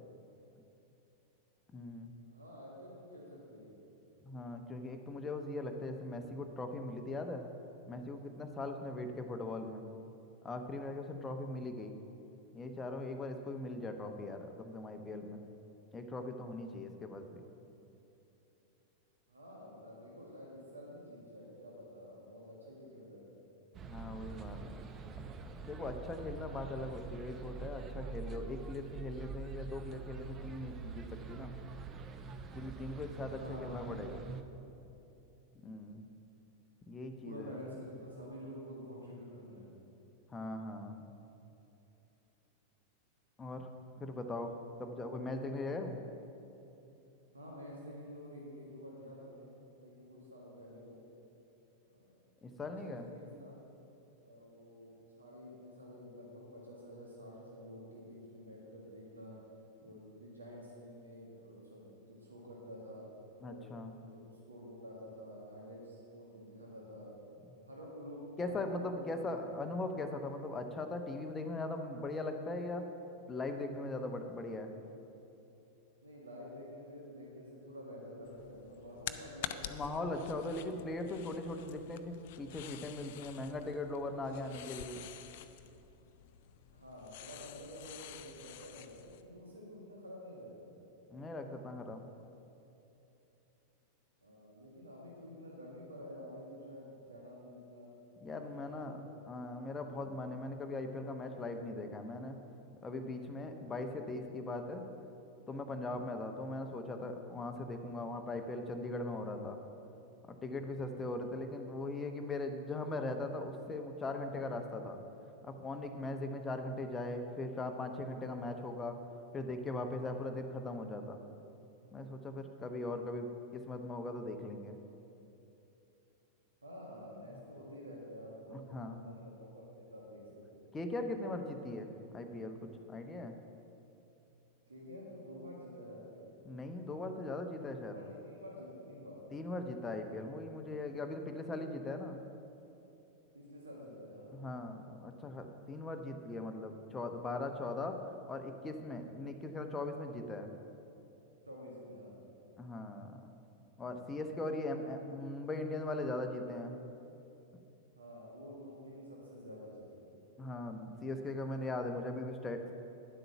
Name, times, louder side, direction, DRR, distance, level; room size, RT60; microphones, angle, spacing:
voice 1, 1.7-2.1 4.2-7.5 7.9-9.9 10.4-12.0 12.5-15.4 15.9-17.4 23.9-24.8 25.2-31.5 32.5-34.2 35.6-36.1 36.9-37.6 40.3-41.0 43.4-43.7 44.0-46.0 52.4-53.1 63.4-64.0 68.4-72.8 73.3-74.8 79.7-85.0 91.1-92.1 98.2-99.0 99.3-102.4 102.8-104.8 105.5-109.6 110.3-115.0 115.4-119.0 119.3-121.2 121.9-124.8 128.5-129.0 130.7-132.6 132.9-133.4 136.4-137.9 139.3-142.2 144.3-148.0 148.3-150.5 152.6-153.3 153.8-156.8 160.4-162.8, left 2 dB, 15° left, 5 dB, 0.9 m, -40 dB
voice 2, 2.3-3.8 19.3-23.3 33.4-34.5 37.2-39.7 44.9-45.2 47.3-51.0 51.9-52.2 52.6-53.5 54.2-59.4 59.8-63.1 63.4-63.8 64.0-67.2 67.7-69.1 76.0-80.8 86.7-90.7 94.2-97.9 98.3-99.0 99.7-100.1 126.6-130.7 134.7-136.3 137.9-139.2 143.3-144.4 151.4-152.2 158.0-160.0, equal, 75° right, -3 dB, 1.7 m, -49 dB
sound 1, 23.7-34.4, right 5 dB, 25° right, 0.6 m, -45 dB
sound 2, 78.2-89.2, left 11 dB, 50° left, 0.4 m, -48 dB
10.5 x 7.8 x 5.8 m, 2.9 s
figure-of-eight pair, 90°, 0 cm